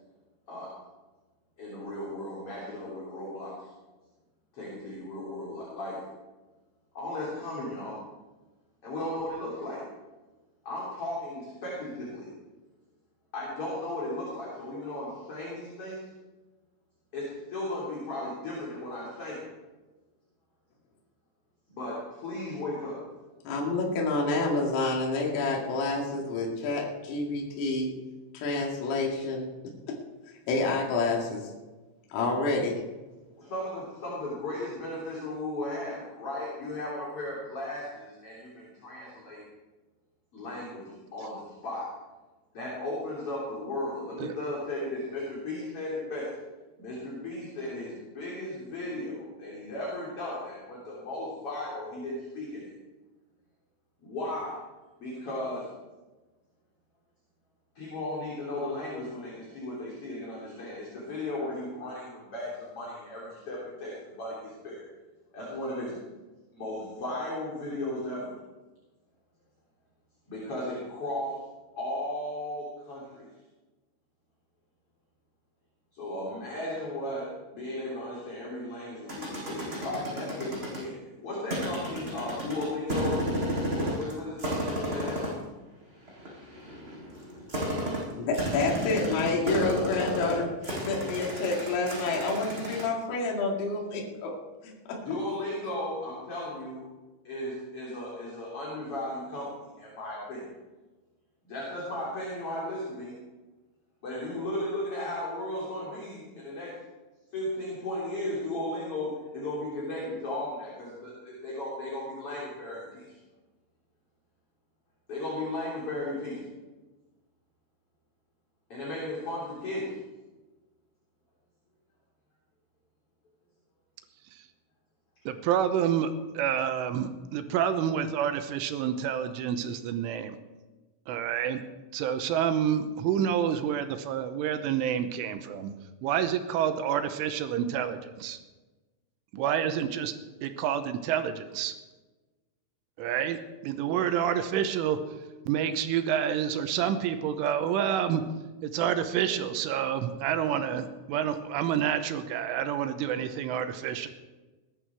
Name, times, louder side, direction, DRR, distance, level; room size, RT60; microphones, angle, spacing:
voice 1, 1.6-3.7 4.5-6.0 6.9-8.0 8.8-9.8 10.6-12.3 13.3-16.0 17.1-19.4 21.7-23.0 33.4-39.4 40.3-41.9 42.5-46.3 46.8-52.7 54.0-54.6 55.0-55.7 57.8-64.8 65.3-66.0 66.5-68.3 70.3-71.4 71.8-73.3 75.9-80.9 81.2-83.5 83.8-85.4 94.9-96.8 97.2-100.4 101.4-103.1 104.0-106.8 107.3-113.2 115.1-116.4 118.7-120.0, left 1 dB, 30° left, -6 dB, 3.8 m, -35 dB
voice 2, 23.4-27.9 28.3-29.5 30.5-31.5 32.1-32.8 88.1-90.5 90.8-94.3 94.6-95.0, left 3 dB, 80° left, -1 dB, 4.8 m, -28 dB
sound 1, 79.1-80.8 81.5-84.1 84.4-85.4 86.1-92.8, equal, 10° right, 6.0 m, -32 dB
voice 3, 125.3-130.4 131.1-131.6 131.9-135.7 136.0-138.4 139.3-140.1 140.4-141.7 143.0-145.0 145.5-148.2 148.6-154.1, right 9 dB, 80° right, 9 dB, 3.2 m, -28 dB
20.0 x 11.0 x 4.6 m, 1.2 s
omnidirectional pair, 5.9 m